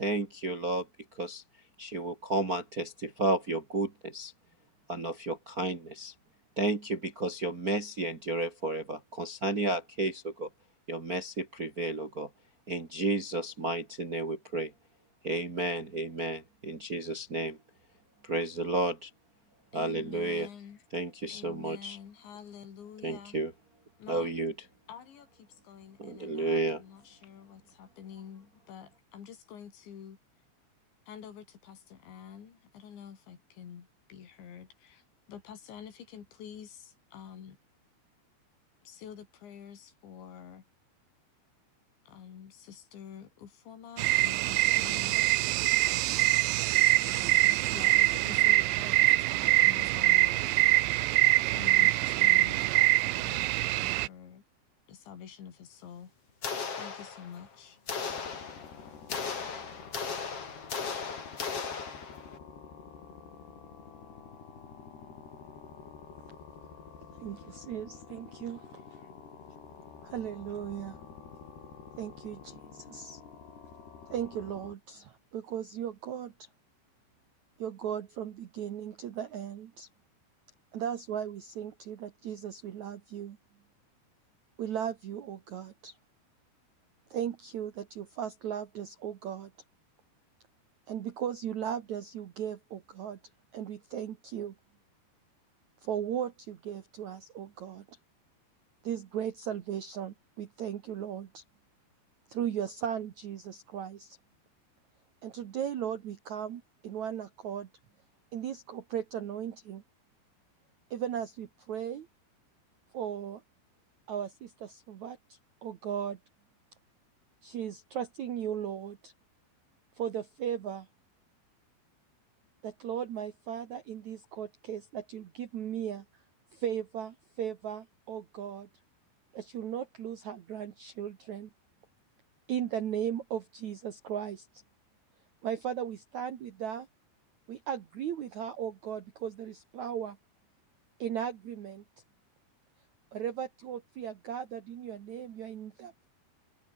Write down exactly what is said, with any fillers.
Thank you, Lord, because she will come and testify of your goodness and of your kindness. Thank you because your mercy endureth forever. Concerning our case, O God, your mercy prevail, O God. In Jesus' mighty name we pray. Amen, amen. In Jesus' name. Praise the Lord. Hallelujah. Amen. Thank you so amen. much. Hallelujah. Thank you. I'll yield. Audio keeps going Hallelujah. In and out. I'm not sure what's happening, but I'm just going to hand over to Pastor Ann. I don't know if I can be heard, but Pastor Ann, if you can please um, seal the prayers for um, Sister Ufoma. For the salvation of his soul. Thank you so much. Thank you, sis. Thank you. Hallelujah. Thank you, Jesus. Thank you, Lord, because you're God. You're God from beginning to the end. And that's why we sing to you that, Jesus, we love you. We love you, O God. Thank you that you first loved us, O God. And because you loved us, you gave, O God. And we thank you for what you gave to us, O God. This great salvation, we thank you, Lord, through your Son, Jesus Christ. And today, Lord, we come in one accord in this corporate anointing, even as we pray for our sister Suvat, O God. She is trusting you, Lord, for the favor that, Lord, my Father, in this court case, that you'll give Mia favor, favor, O God, that she'll not lose her grandchildren. In the name of Jesus Christ. My Father, we stand with her. We agree with her, O God, because there is power in agreement. Wherever two or three are gathered in your name, you are in the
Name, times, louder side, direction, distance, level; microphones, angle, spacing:
voice 1, 0.0-1.4 1.8-4.3 4.9-6.1 6.6-10.5 10.9-12.3 12.7-14.7 15.2-17.6 18.2-19.1 19.7-20.5 20.9-22.0 23.0-23.5 24.1-24.5 26.0-26.8, right 2 dB, 35° right, 1.5 m, -32 dB
voice 2, 19.7-20.8 21.3-23.4 24.0-24.3 24.9-30.2 31.1-37.6 38.8-40.6 42.1-45.3 47.0-50.8 51.5-54.4 54.9-56.1 56.8-57.8, left 8 dB, 75° left, 5.7 m, -48 dB
sound 1, 44.0-54.1, right 19 dB, 85° right, 3.1 m, -24 dB
sound 2, 56.4-57.5 57.9-62.4, left 5 dB, 35° left, 3.6 m, -37 dB
sound 3, 58.0-74.7, left 6 dB, 60° left, 6.8 m, -49 dB
voice 3, 67.1-69.1 70.0-71.0 72.0-73.2 74.1-76.5 77.6-79.9 80.7-83.4 84.6-86.0 87.1-89.5 90.9-93.2 93.5-94.6 95.8-98.0 98.8-101.4 102.3-104.2 105.2-107.7 108.3-109.8 110.9-112.1 112.9-113.4 114.1-116.2 117.4-119.1 119.9-120.9 122.6-126.2 126.5-128.7 129.3-131.5 132.5-134.6 135.4-136.9 137.5-140.2 141.0-141.8 143.1-146.0, right 9 dB, 65° right, 1.8 m, -37 dB
omnidirectional pair, 5.2 m